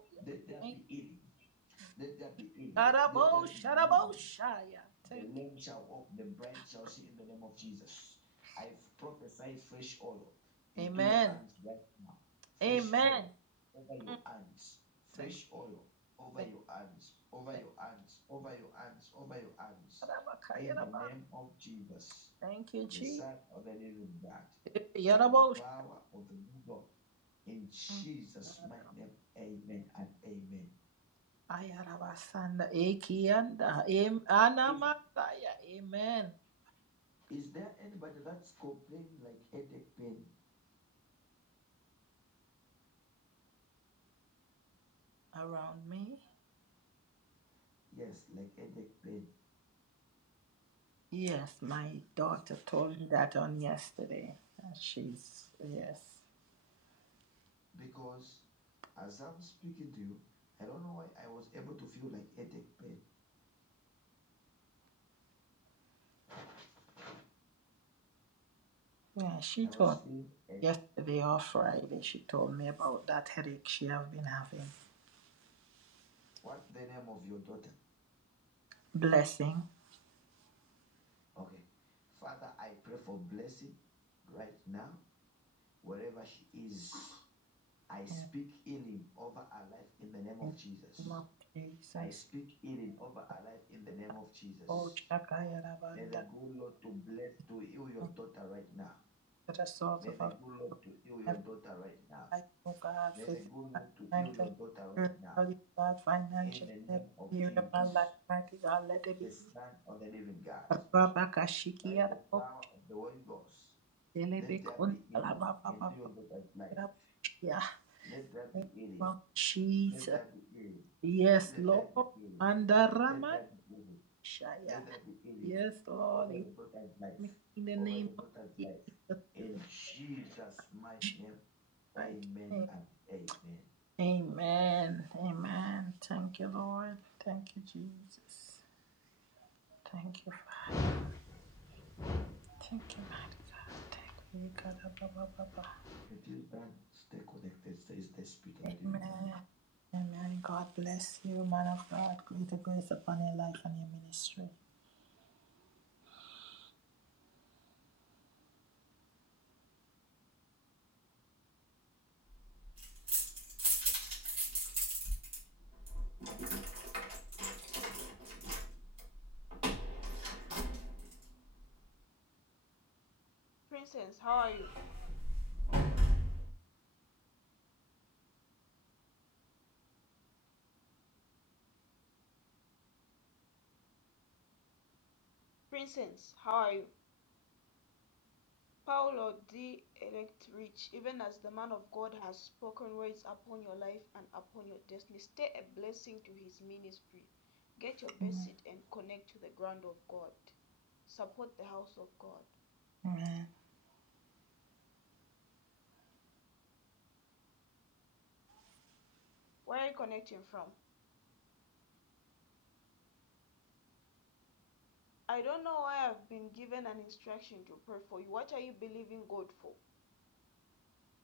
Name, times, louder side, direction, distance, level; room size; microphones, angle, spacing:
voice 1, 0.2-4.1 5.0-12.2 12.6-13.3 13.7-14.7 15.1-15.9 16.2-20.1 20.5-22.3 22.9-24.4 25.0-26.8 27.5-30.7 34.7-34.8 37.3-40.3 47.9-49.3 52.6-52.8 57.7-58.4 58.9-60.2 60.6-63.0 66.3-67.2 69.6-70.6 76.4-77.8 81.3-83.7 84.2-85.0 85.8-87.2 87.9-91.2 91.9-95.1 95.9-99.0 100.0-102.3 103.1-105.4 106.4-108.1 109.2-110.7 111.8-113.7 114.3-117.1 118.0-119.1 119.9-120.9 121.4-121.9 122.1-122.4 123.1-124.0 124.6-125.6 126.1-127.4 127.8-128.8 129.3-131.4 131.9-133.7 146.0-149.2, left 1 dB, 5° right, 1.6 m, -50 dB
voice 2, 2.8-4.8 5.1-5.3 8.4-8.6 10.8-11.4 12.6-13.3 15.2-15.3 20.1-21.1 22.4-23.2 24.9-25.5 27.9-28.0 31.5-36.3 45.3-46.2 51.1-54.3 54.6-55.2 55.6-56.0 69.2-69.9 70.6-74.7 78.9-79.6 88.1-88.3 90.4-90.5 91.0-91.2 91.6-92.1 94.7-96.2 99.5-100.3 101.3-101.4 102.3-103.4 104.1-104.5 105.0-105.1 105.4-106.5 106.9-107.0 107.3-109.3 110.9-112.4 114.1-115.9 116.8-116.9 117.4-117.8 118.0-118.1 118.5-118.6 119.0-120.2 121.0-121.8 122.4-123.4 124.2-124.8 125.4-126.4 127.2-127.3 127.6-128.1 131.0-131.1 132.0-132.1 132.5-132.7 134.0-137.0 137.3-138.0 138.4-138.5 139.9-140.9 142.5-143.3 143.5-145.8 148.6-149.4 149.9-154.5 156.1-156.7 198.2-198.5 203.0-203.5, right 6 dB, 60° right, 0.3 m, -34 dB
Dog, 140.7-146.1, left 2 dB, 15° left, 0.4 m, -43 dB
sound 1, 162.6-165.4 165.6-171.2 174.3-176.5, right 1 dB, 25° right, 1.2 m, -37 dB
voice 3, 173.7-174.7 185.7-186.2 186.4-186.9 188.9-195.5 195.8-197.0 197.8-198.3 198.7-199.2 199.6-200.3 201.2-202.4 209.7-210.7 215.3-219.7, left 8 dB, 90° left, 0.3 m, -41 dB
6.8 x 2.3 x 2.4 m
head